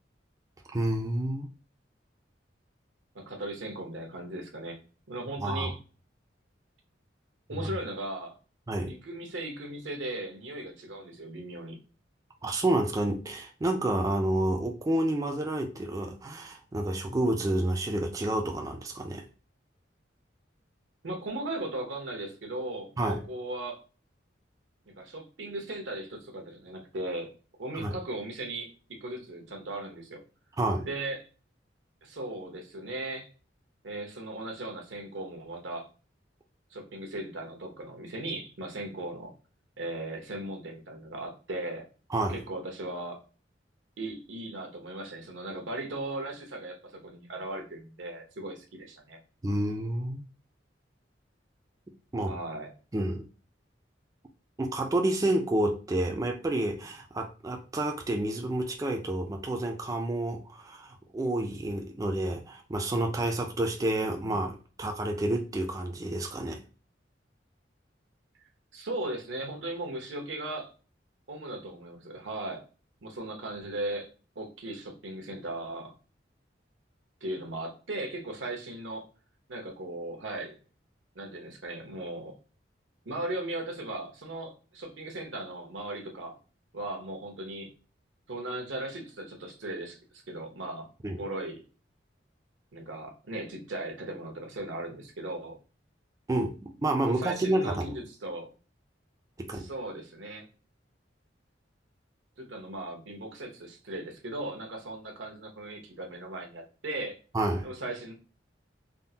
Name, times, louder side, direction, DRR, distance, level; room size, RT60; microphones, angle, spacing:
voice 1, 0.7-1.5 5.4-5.7 7.5-7.7 8.7-8.9 12.4-19.3 23.0-23.2 27.7-28.0 30.6-30.9 42.1-42.4 49.4-50.2 52.1-52.3 52.9-53.2 54.6-66.6 91.0-91.2 96.3-97.9 99.4-99.7 107.3-107.7, right 1 dB, 20° right, 2 dB, 0.3 m, -29 dB
voice 2, 3.1-4.8 5.1-5.8 7.5-8.3 8.9-11.8 21.0-23.8 25.0-27.3 27.6-30.2 30.8-31.2 32.0-33.3 33.8-35.9 36.7-39.3 39.8-41.8 42.3-43.2 44.0-49.2 52.3-52.7 64.0-64.3 68.7-70.7 71.3-72.6 73.0-74.1 74.4-75.9 77.2-79.0 79.5-80.5 81.1-82.3 83.1-86.4 86.7-87.7 88.3-91.6 92.7-95.6 97.1-98.5 99.5-100.4 102.4-107.1 107.6-108.1, right 1 dB, 90° right, 2 dB, 0.8 m, -37 dB
3.5 x 2.1 x 2.6 m, 0.35 s
head